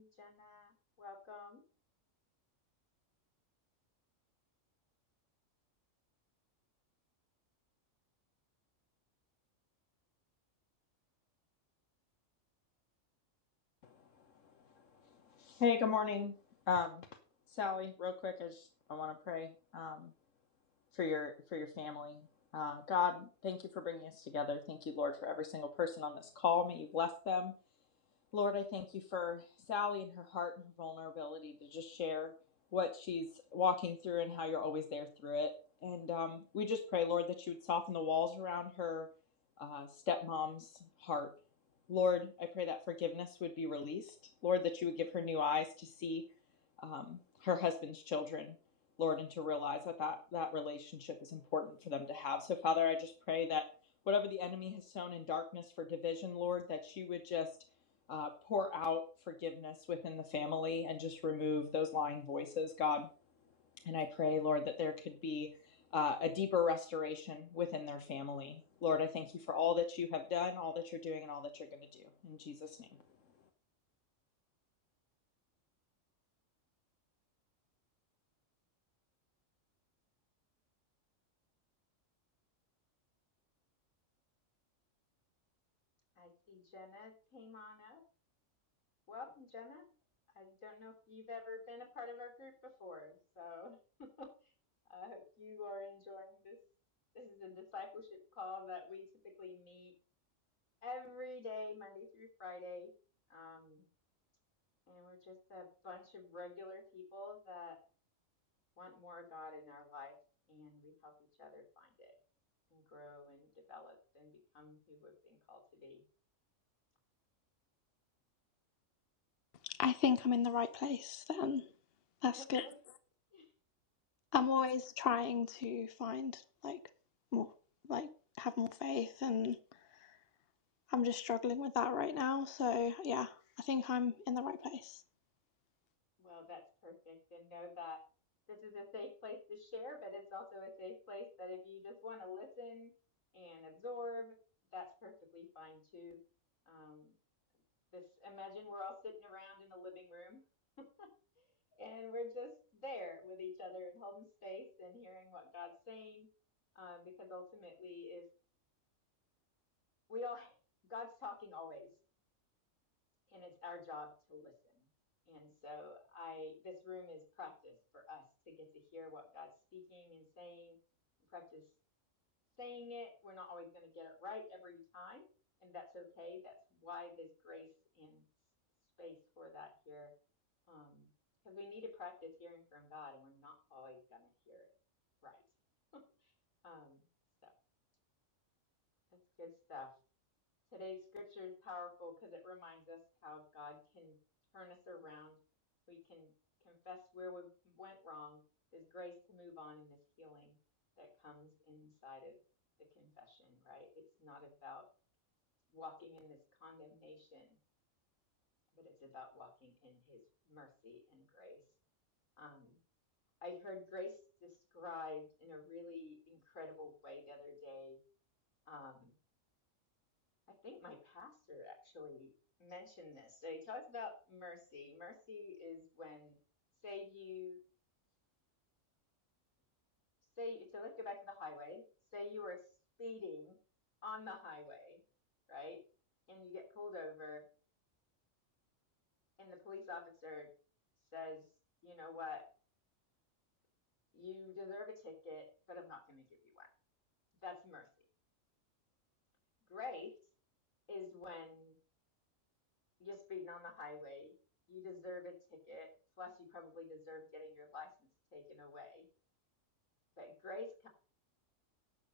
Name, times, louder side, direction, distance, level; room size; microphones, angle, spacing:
voice 1, 0.0-1.6 86.2-88.0 89.1-89.9 90.4-94.3 94.9-96.6 97.2-99.9 100.8-102.9 103.3-103.9 104.9-107.8 108.8-110.2 110.5-111.1 111.4-112.2 112.7-116.0 122.3-122.8 123.3-123.5 136.2-138.0 138.5-142.9 143.3-144.4 144.7-146.2 146.7-147.1 147.9-150.4 150.8-151.1 151.8-156.3 156.8-158.2 160.1-160.6 160.9-161.9 163.3-164.8 165.3-168.7 168.9-170.8 171.3-171.6 172.6-175.3 175.6-177.7 178.0-178.2 179.0-180.1 180.7-181.1 181.5-184.7 185.2-185.4 185.9-186.0 186.6-187.0 187.4-187.5 189.1-189.9 190.7-194.2 194.5-195.4 195.9-196.3 196.6-198.4 198.7-200.6 201.0-202.4 203.0-204.8 205.7-207.6 208.7-210.2 210.5-211.6 212.4-212.8 213.4-218.0 218.7-219.2 220.6-222.3 222.6-226.4 226.8-227.6 230.4-231.9 232.1-232.6 233.0-233.6 234.0-235.0 235.5-235.8 236.3-237.5 239.4-240.5 241.1-241.5 241.8-242.4 244.1-246.7 247.4-247.9 249.7-250.1 250.9-251.8 253.0-254.3 254.7-255.9 256.2-259.1 260.2-260.9, left 3 dB, 90° left, 3.6 m, -49 dB
voice 2, 15.4-16.4 16.7-17.1 17.5-20.1 20.9-22.2 22.5-27.6 28.3-32.3 32.7-35.5 35.8-39.1 39.6-41.3 41.9-44.2 44.4-46.2 46.8-48.6 49.0-53.7 54.1-57.5 58.1-63.1 63.8-72.9, left 6 dB, 70° left, 1.4 m, -37 dB
voice 3, 119.6-121.7 122.2-122.7 124.3-126.8 127.3-127.5 127.9-128.1 128.4-129.6 130.0-130.2 130.9-135.0, left 7 dB, 50° left, 1.0 m, -35 dB
11.0 x 7.2 x 6.6 m
omnidirectional pair, 1.3 m